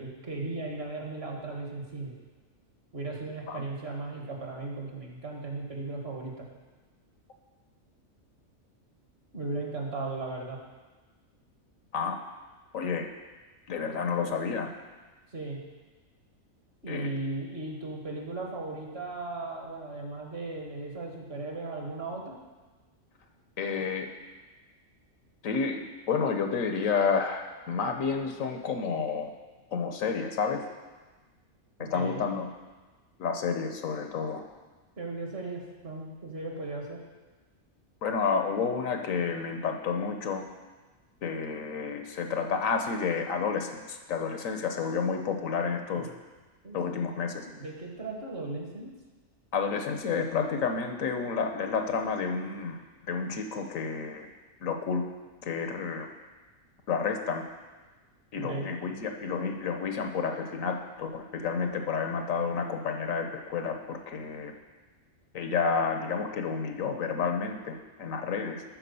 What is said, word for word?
quería ir a verla otra vez en cine. Hubiera sido una experiencia mágica para mí porque me encanta, es mi película favorita. Me hubiera encantado, la verdad. Ah, oye, de verdad no lo sabía. Sí. ¿Y, Eh, y tu película favorita, bueno, además de, de esa de superhéroes, alguna otra? eh, sí, bueno, yo te diría, más bien son como, como series, ¿sabes? Me están Sí. gustando las series sobre todo. ¿Pero qué series, no, qué series podría ser? Bueno, hubo una que me impactó mucho, que se trata, ah, sí, de Adolescence, de adolescencia, se volvió muy popular en estos los últimos meses. ¿De qué trata Adolescence? Adolescencia es prácticamente un- la, es la trama de un, de un chico que lo cul- que r- lo arrestan y lo Ok. enjuician, y lo, lo enjuician por asesinato, especialmente por haber matado a una compañera de tu escuela, porque ella, digamos que lo humilló verbalmente en las redes.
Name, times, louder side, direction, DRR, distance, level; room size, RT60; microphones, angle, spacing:
voice 1, 0.0-2.1 2.9-6.5 9.3-10.6 15.3-15.6 16.8-22.4 31.8-32.2 35.0-37.0 45.9-46.0 46.6-46.8 47.5-48.9 58.4-58.7, right 2 dB, 45° right, -1 dB, 1.8 m, -36 dB
voice 2, 12.7-13.1 13.7-14.7 16.9-17.1 23.6-24.1 25.4-29.3 29.7-30.7 31.8-32.5 33.2-34.4 38.0-40.4 41.2-46.1 46.7-47.5 49.5-52.8 53.0-54.3 54.6-55.1 55.4-56.1 56.9-57.4 58.3-64.5 65.3-68.6, left 5 dB, 75° left, 5 dB, 1.3 m, -30 dB
12.0 x 4.6 x 6.9 m, 1.3 s
omnidirectional pair, 1.5 m